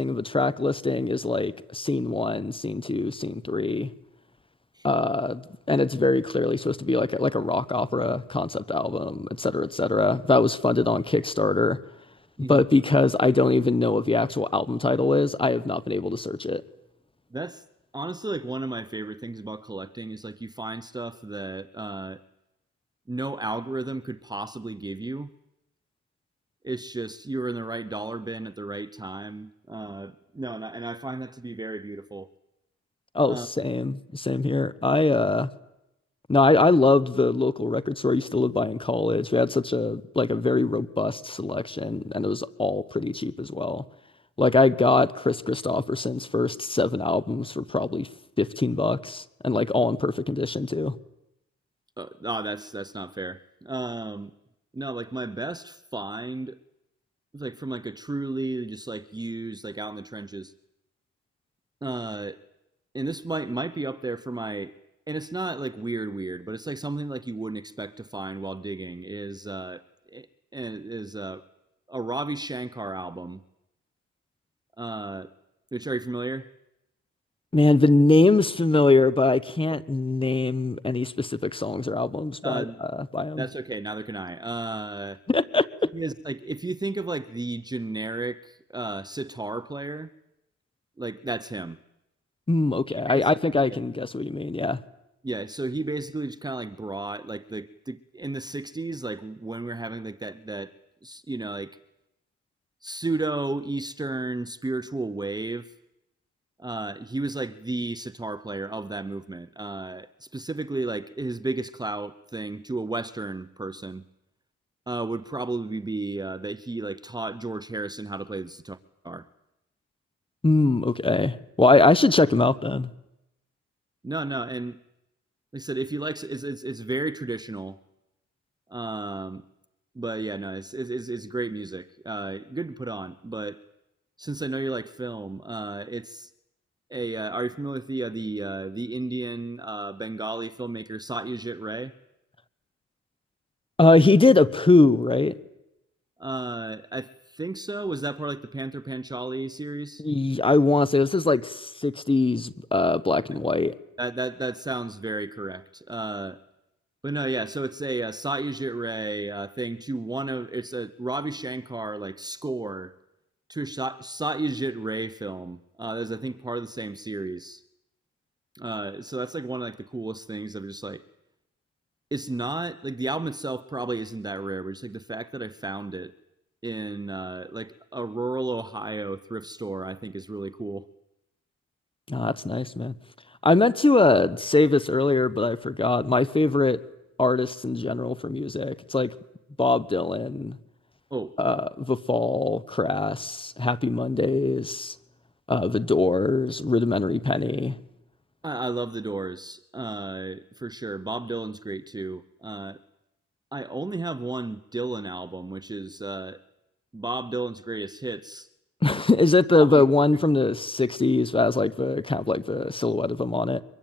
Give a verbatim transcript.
of a track listing is like scene one, scene two, scene three. Uh, and it's very clearly supposed to be like a, like a rock opera concept album, et cetera, et cetera. That was funded on Kickstarter. But because I don't even know what the actual album title is, I have not been able to search it. That's honestly like one of my favorite things about collecting is like you find stuff that uh, no algorithm could possibly give you. It's just you were in the right dollar bin at the right time. Uh, no, and I, and I find that to be very beautiful. Oh, uh, same, same here. I uh, no, I, I loved the local record store I used to live by in college. We had such a like a very robust selection, and it was all pretty cheap as well. Like I got Chris Christopherson's first seven albums for probably fifteen bucks, and like all in perfect condition too. Uh, no, that's that's not fair. Um, no, like my best find, like from like a truly just like used like out in the trenches. Uh, and this might might be up there for my. And it's not like weird, weird, but it's like something like you wouldn't expect to find while digging is uh, is uh, a Ravi Shankar album. Uh, which are you familiar? Man, the name's familiar, but I can't name any specific songs or albums by uh, uh, by him. That's okay. Neither can I. Uh, is like if you think of like the generic uh, sitar player, like that's him. Mm, okay, I, I think I can guess what you mean. Yeah. Yeah. So he basically just kind of like brought like the, the in the sixties, like when we we're having like that that you know like pseudo Eastern spiritual wave. Uh, he was like the sitar player of that movement. Uh, specifically, like his biggest clout thing to a Western person uh, would probably be uh, that he like taught George Harrison how to play the sitar. Hmm. Okay. Well, I, I should check him out then. No, no, and like I said, if you like, it's it's, it's very traditional. Um, but yeah, no, it's it's it's great music. Uh, good to put on. But since I know you like film, uh, it's a. Uh, are you familiar with the uh, the uh, the Indian uh, Bengali filmmaker Satyajit Ray? Uh, he did Apu, right? Uh, I. think so. Was that part of like the Panther Panchali series? I want to say this is like sixties uh, black and white. That that that sounds very correct. Uh, but no, yeah. So it's a, a Satyajit Ray uh, thing to one of it's a Ravi Shankar like score to a Satyajit Ray film. Uh, that's I think part of the same series. Uh, so that's like one of like the coolest things of just like. It's not like the album itself probably isn't that rare, but just like the fact that I found it in uh, like a rural Ohio thrift store, I think is really cool. Oh, that's nice, man. I meant to uh, say this earlier, but I forgot. My favorite artists in general for music, it's like Bob Dylan, oh, uh, The Fall, Crass, Happy Mondays, uh, The Doors, Rudimentary Penny. I, I love The Doors, uh, for sure. Bob Dylan's great too. Uh, I only have one Dylan album, which is uh, Bob Dylan's Greatest Hits. Is it the, the one from the sixties that has like the kind of like the silhouette of him on it?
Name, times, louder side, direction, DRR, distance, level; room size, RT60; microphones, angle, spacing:
voice 1, 0.0-3.9 4.8-5.4 5.7-11.8 12.5-16.6 33.1-35.5 36.3-43.8 44.4-48.1 48.4-50.9 77.5-82.6 83.1-83.5 85.3-85.7 92.5-94.8 120.4-122.9 143.8-145.3 150.0-153.7 182.1-182.9 183.4-186.8 187.2-189.1 189.6-190.6 191.4-194.9 195.5-197.8 208.8-213.6, left 3 dB, 15° left, 18 dB, 1.2 m, -22 dB
voice 2, 17.3-17.6 17.9-22.2 23.1-25.3 26.6-32.3 33.3-33.5 52.0-54.3 54.7-56.6 57.3-60.5 61.8-62.4 62.9-64.7 65.1-69.8 70.1-70.3 70.5-71.4 71.9-73.4 74.8-75.3 75.7-76.5 82.4-82.8 83.3-85.2 85.9-90.1 91.0-91.8 92.9-93.4 93.7-93.8 95.2-100.7 101.0-101.8 102.8-105.7 106.6-114.0 114.9-118.8 119.0-119.3 124.0-124.8 125.5-127.8 128.7-129.4 129.9-133.6 134.2-136.3 136.9-141.9 146.2-150.0 154.0-156.4 157.0-163.0 163.5-167.6 168.5-171.0 172.1-176.1 176.6-180.9 191.1-191.3 198.4-202.8 203.5-206.4 206.9-208.5 209.6-209.8, right 2 dB, 15° right, 14 dB, 0.9 m, -33 dB
23.5 x 22.0 x 9.3 m, 0.87 s
cardioid pair, 90°, 30 cm